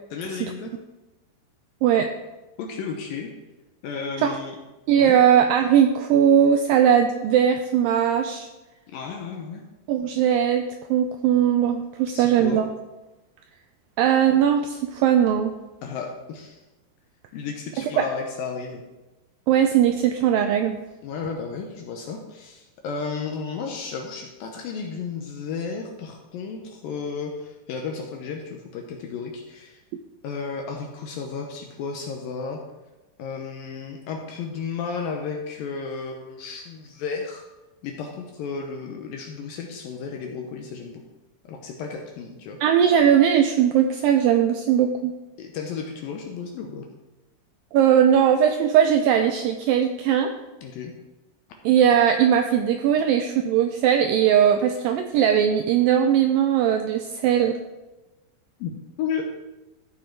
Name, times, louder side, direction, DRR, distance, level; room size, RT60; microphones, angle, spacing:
voice 1, 0.1-0.8 2.6-3.3 3.8-4.6 5.0-5.2 8.9-9.6 12.1-12.6 15.8-16.6 17.3-18.8 21.0-29.8 30.2-32.6 33.2-37.4 37.8-41.0 41.4-42.6 45.4-46.9 50.6-50.9 58.6-58.7 59.0-59.2, left 5 dB, 75° left, 2 dB, 2.3 m, -33 dB
voice 2, 1.8-2.1 4.2-4.4 4.9-8.5 9.9-12.7 14.0-15.5 17.8-18.0 19.5-20.8 42.6-45.1 47.7-50.3 51.7-57.6, right 9 dB, 85° right, 6 dB, 2.0 m, -19 dB
14.0 x 5.4 x 4.5 m, 1.1 s
omnidirectional pair, 4.6 m